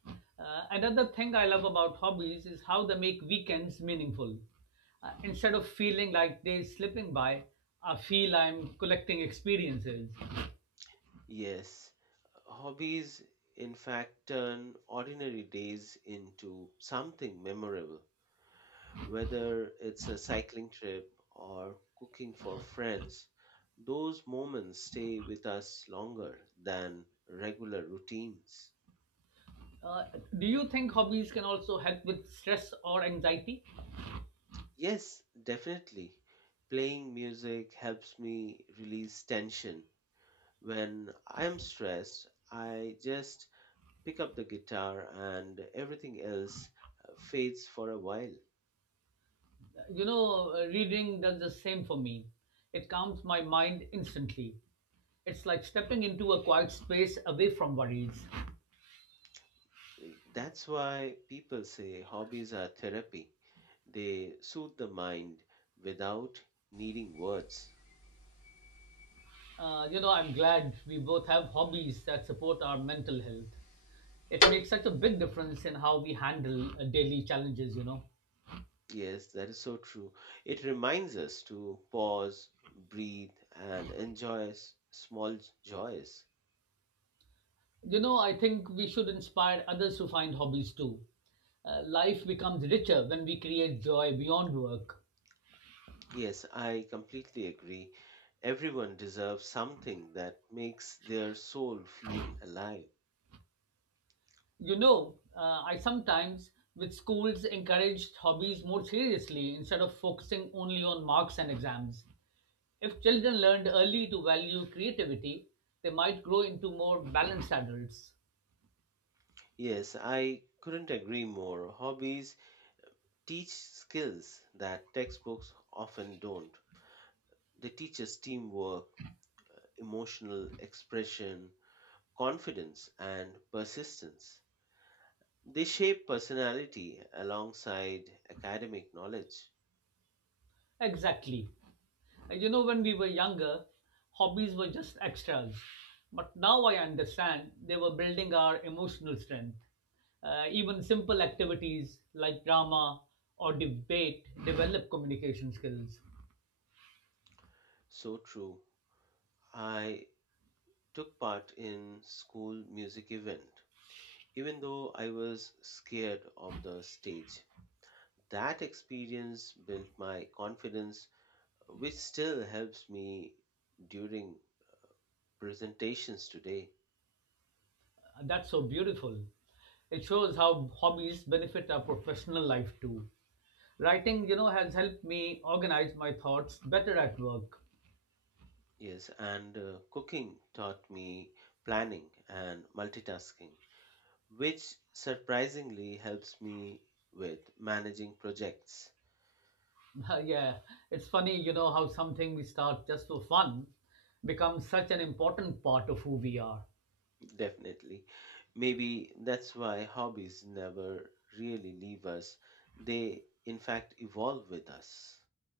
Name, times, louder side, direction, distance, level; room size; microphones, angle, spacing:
voice 1, 0.0-4.4 5.0-7.4 7.8-10.5 18.9-19.3 20.0-20.4 22.4-22.6 25.2-25.3 29.6-34.2 34.5-34.6 47.2-47.3 49.7-52.2 52.7-54.5 55.3-58.5 59.8-59.9 69.4-73.5 74.3-78.0 78.5-78.6 83.8-83.9 87.8-91.0 91.6-94.8 95.7-95.8 96.1-96.2 102.0-102.4 104.6-106.5 106.8-112.0 112.8-115.4 115.8-118.1 129.0-129.1 140.8-141.4 142.2-143.6 144.2-149.5 150.2-153.0 153.4-155.9 163.9-164.2 166.5-166.6 178.2-179.2 179.9-183.0 183.8-187.4 199.9-203.7 204.2-206.6, right 5 dB, 75° right, 0.5 m, -32 dB
voice 2, 11.3-11.9 12.5-13.2 13.6-18.0 18.5-21.0 21.3-21.8 22.1-28.7 34.8-36.4 36.7-39.8 40.6-43.7 44.1-46.7 47.2-48.4 60.0-63.2 63.6-65.4 65.8-66.4 66.7-67.7 78.9-82.5 82.7-86.2 96.1-102.9 119.4-122.7 123.3-126.5 126.7-127.1 127.6-128.8 129.8-134.4 134.8-135.1 135.5-139.5 157.9-158.6 159.5-160.0 160.9-163.5 163.9-167.4 167.8-168.1 168.3-171.1 171.7-173.3 173.8-174.4 175.4-176.7 188.8-193.9 194.3-196.8 197.1-198.9 207.2-211.0 211.3-213.2 213.5-215.2, right 3 dB, 15° right, 0.3 m, -41 dB
sound 1, 66.7-75.2, left 1 dB, 35° left, 0.9 m, -38 dB
3.2 x 2.3 x 2.3 m
head